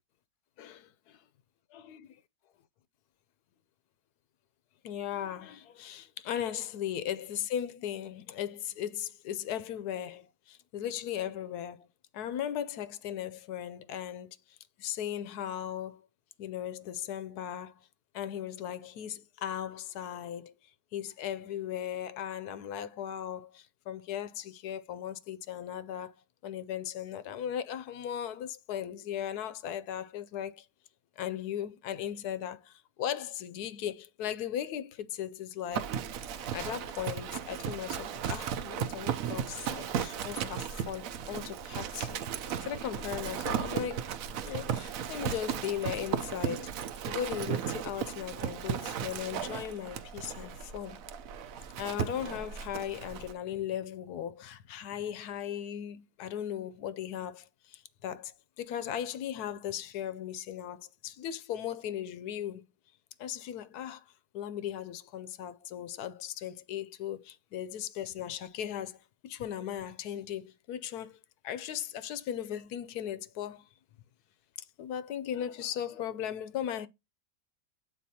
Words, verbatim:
Yeah. Honestly, it's the same thing. It's it's it's everywhere. It's literally everywhere. I remember texting a friend and saying how, you know, it's December and he was like, he's outside. He's everywhere. And I'm like, wow, from here to here, from one state to another, one event to another. I'm like, oh, man, at this point, here and outside that feels like and you and inside that. What did you get? Like the way he puts it is like at that point I told myself, ah, I want to make loss. I want to have fun. I want to party. Instead of comparing myself, I'm like, ah, let me just be my inside. Go to the out now and go to and enjoy my peace and fun. I don't have high adrenaline level or high, high, I don't know what they have. That because I actually have this fear of missing out. This, this FOMO thing is real. I used to feel like, ah, Olamide has his concert on South twenty-eight. Oh, there's this person Ashake has. Which one am I attending? Which one? I've just I've just been overthinking it, but overthinking not to solve problem. It's not my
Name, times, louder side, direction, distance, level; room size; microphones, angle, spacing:
voice 1, 0.6-1.2 1.9-2.0 4.8-11.9 12.1-14.3 14.8-16.0 16.4-17.7 18.1-20.6 20.9-26.1 26.4-30.7 31.2-35.9 36.5-42.2 42.5-44.1 44.4-46.7 47.0-51.0 51.8-62.6 63.2-64.0 64.3-69.0 69.2-71.2 71.4-73.6 74.8-76.9, left 10 dB, 70° left, 1.0 m, -37 dB
Livestock farm animals working animals, 35.7-53.3, right 8 dB, 65° right, 0.9 m, -36 dB
8.4 x 4.1 x 2.8 m
omnidirectional pair, 1.9 m